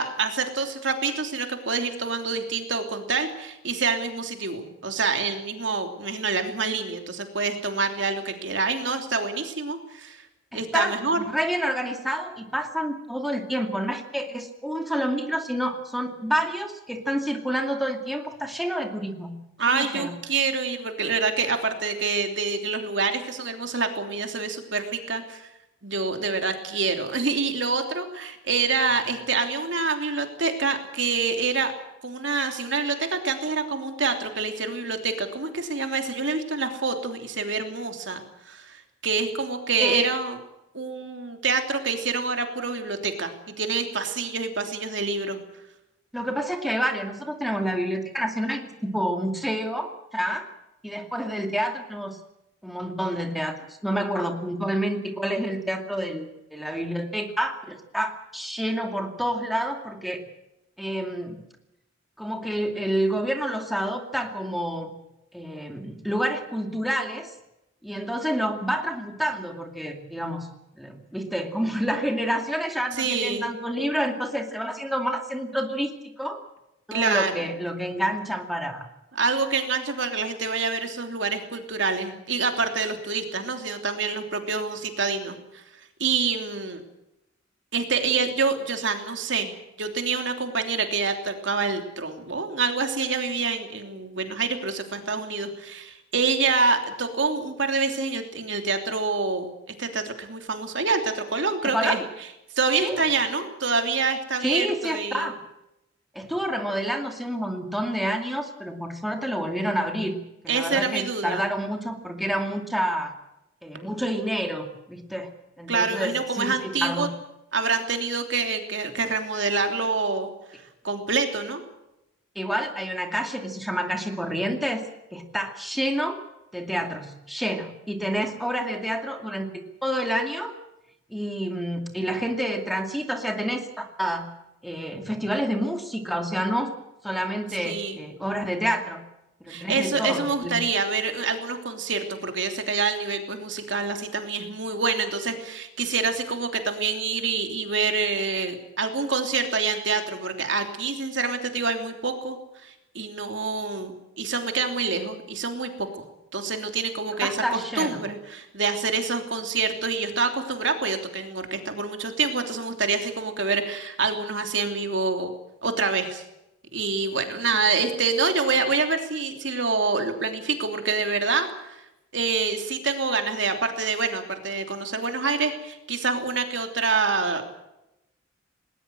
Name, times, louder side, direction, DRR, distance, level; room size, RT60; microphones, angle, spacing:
voice 1, 0.0-10.2 10.5-11.2 19.6-25.5 25.8-31.7 32.0-40.4 40.7-45.4 73.0-73.4 76.9-77.5 79.2-85.6 86.0-86.8 87.7-89.5 89.8-99.5 99.8-102.0 102.6-105.3 110.5-111.4 115.7-117.1 117.5-120.3 120.8-121.6 137.6-138.0 139.5-156.0 156.3-165.3 165.6-166.2 166.7-171.8 172.1-177.5, right 4 dB, 70° right, 5 dB, 3.1 m, -26 dB
voice 2, 10.5-19.4 19.7-20.1 39.8-40.1 46.1-50.4 50.8-52.2 52.6-60.2 60.8-61.4 62.2-64.9 65.3-67.3 67.8-70.5 70.8-75.9 76.2-76.4 76.9-78.9 101.7-102.0 102.8-103.0 104.4-105.4 106.1-113.1 113.6-115.3 115.6-117.1 122.4-124.9 125.1-126.2 126.5-130.5 131.1-134.3 134.6-136.7 137.0-139.0 139.4-140.6 157.1-158.0, equal, ahead, 3 dB, 2.4 m, -28 dB
20.0 x 19.5 x 7.8 m, 0.89 s
head